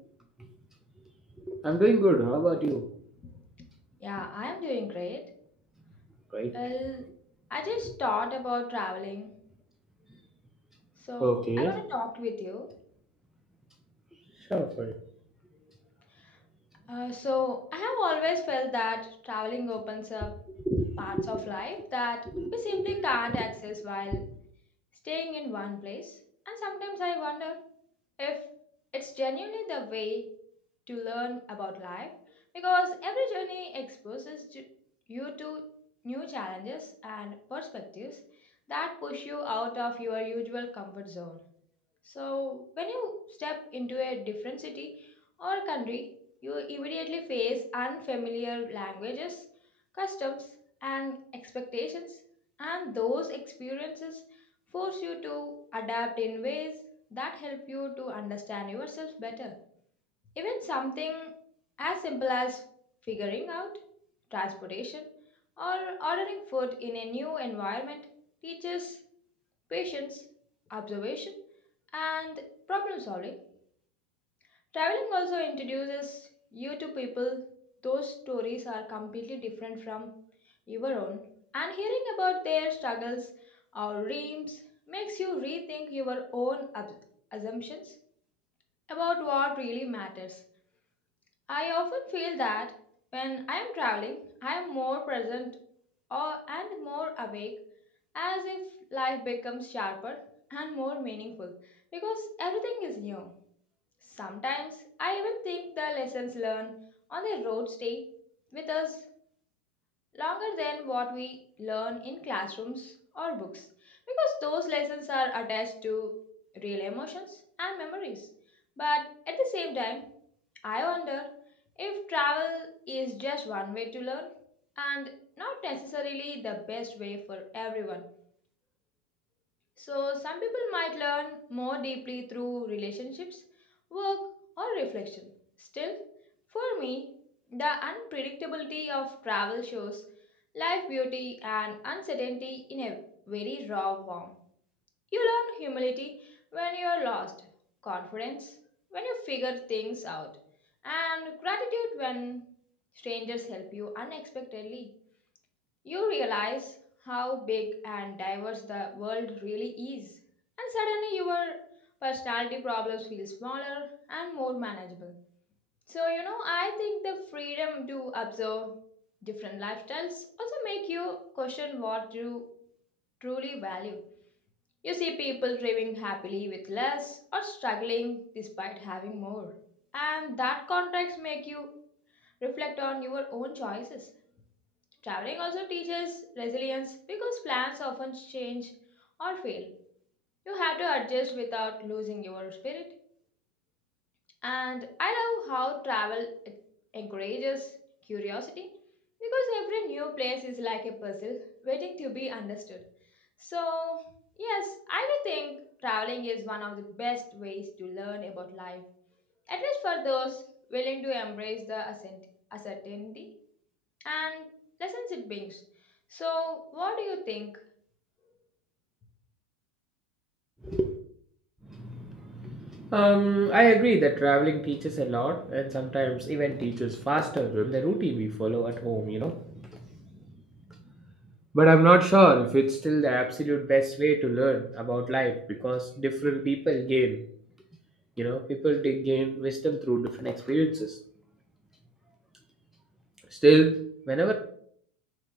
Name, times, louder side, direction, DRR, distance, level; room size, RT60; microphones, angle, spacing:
voice 1, 1.5-2.8 6.3-6.5 11.2-11.7 14.5-14.9 20.7-21.4 22.3-22.5 22.7-22.8 220.6-220.9 221.7-229.7 231.5-237.2 238.2-241.0 243.3-243.8 244.1-244.3, right 2 dB, 5° right, 3 dB, 0.3 m, -25 dB
voice 2, 4.0-5.2 6.5-7.0 7.5-9.3 11.1-12.7 16.2-16.4 16.9-20.3 21.0-22.2 22.5-24.2 25.0-26.2 26.5-27.6 28.2-28.4 28.9-30.2 30.9-32.1 32.5-34.6 35.1-35.6 36.0-38.2 38.7-41.4 42.0-43.1 43.4-45.1 45.4-46.1 46.4-49.4 50.0-50.5 50.8-51.1 51.5-52.2 52.6-54.2 54.7-56.7 57.1-59.5 60.4-61.3 61.8-62.6 63.1-63.7 64.3-65.1 65.6-68.0 68.4-69.0 69.7-70.2 70.7-71.3 71.9-72.4 72.7-73.3 74.7-77.4 77.8-80.1 80.7-81.2 81.5-83.3 83.7-84.6 84.9-86.9 87.3-87.9 88.9-90.4 91.5-92.7 93.1-95.5 96.1-97.5 98.1-100.2 100.5-101.5 101.9-103.3 104.1-106.7 107.1-108.0 108.5-109.0 110.1-116.1 116.5-118.3 118.8-120.0 120.6-121.3 121.8-124.3 124.8-125.1 125.4-128.0 129.8-133.4 133.9-134.2 134.6-135.3 135.6-136.0 136.5-137.1 137.5-140.0 140.5-143.0 143.3-144.4 145.1-147.3 147.8-148.6 148.9-150.3 150.8-152.4 153.0-154.9 155.8-156.7 157.0-160.1 160.6-161.6 162.0-165.1 165.9-168.7 169.2-172.4 173.2-174.0 174.8-179.5 179.9-181.7 182.4-184.1 185.0-188.7 189.2-189.7 190.5-192.9 194.4-196.3 196.9-197.7 198.1-198.7 199.2-202.8 203.4-204.0 204.4-205.5 205.8-208.8 209.5-210.4 210.7-212.2 212.5-213.3 214.0-214.5 214.8-215.6 216.1-217.5, left 3 dB, 25° left, 4 dB, 0.9 m, -33 dB
4.1 x 3.2 x 3.0 m, 0.62 s
hypercardioid pair, 100°, 6 cm